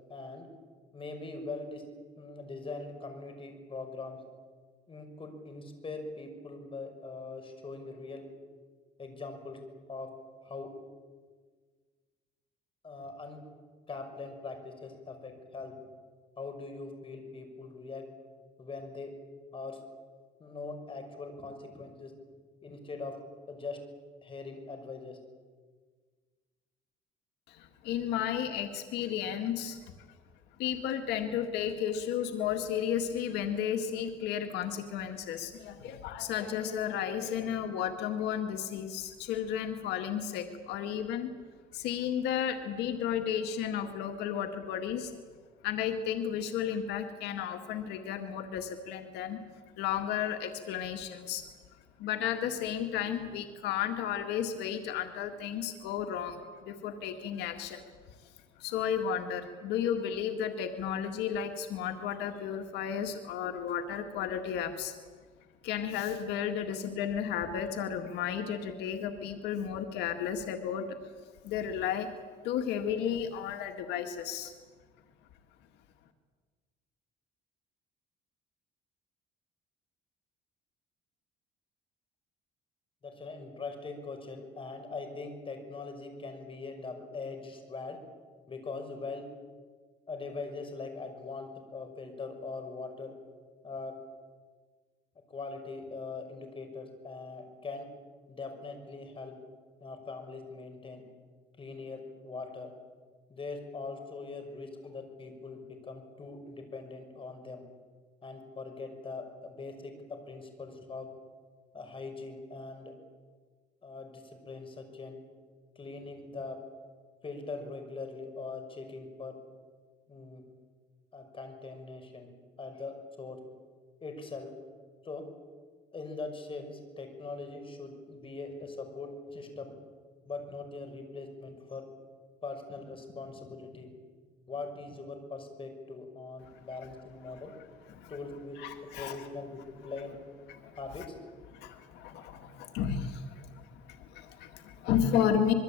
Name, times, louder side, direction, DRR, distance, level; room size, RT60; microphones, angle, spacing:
voice 1, 0.1-0.5 0.9-1.8 2.2-4.2 4.9-8.3 9.0-9.6 9.9-10.1 10.4-10.7 12.8-13.4 13.9-15.7 16.4-18.0 18.6-19.1 19.5-19.8 20.4-22.1 22.6-23.2 23.5-23.8 24.2-25.2 83.0-88.0 88.5-89.2 90.1-93.1 93.6-93.9 95.3-97.9 98.3-99.3 99.8-101.0 101.6-102.7 103.3-107.6 108.2-111.1 111.7-112.9 113.8-115.2 115.8-116.6 117.2-119.3 120.1-120.4 121.1-122.3 122.6-123.4 124.0-124.5 125.0-125.2 125.9-129.7 130.2-131.9 132.4-133.9 134.5-137.5 138.1-138.6 138.9-140.2 140.8-141.2, left 3 dB, 30° left, 5 dB, 6.2 m, -41 dB
voice 2, 27.5-29.8 30.6-41.3 41.7-45.1 45.6-49.4 49.8-51.4 52.0-57.8 58.6-64.9 65.6-71.0 71.4-72.1 72.4-74.5 137.9-138.1 138.6-139.3 140.5-140.8 141.5-145.5, left 9 dB, 90° left, 6 dB, 2.0 m, -33 dB
25.5 x 22.5 x 8.9 m, 1.5 s
cardioid pair, 110°, 17 cm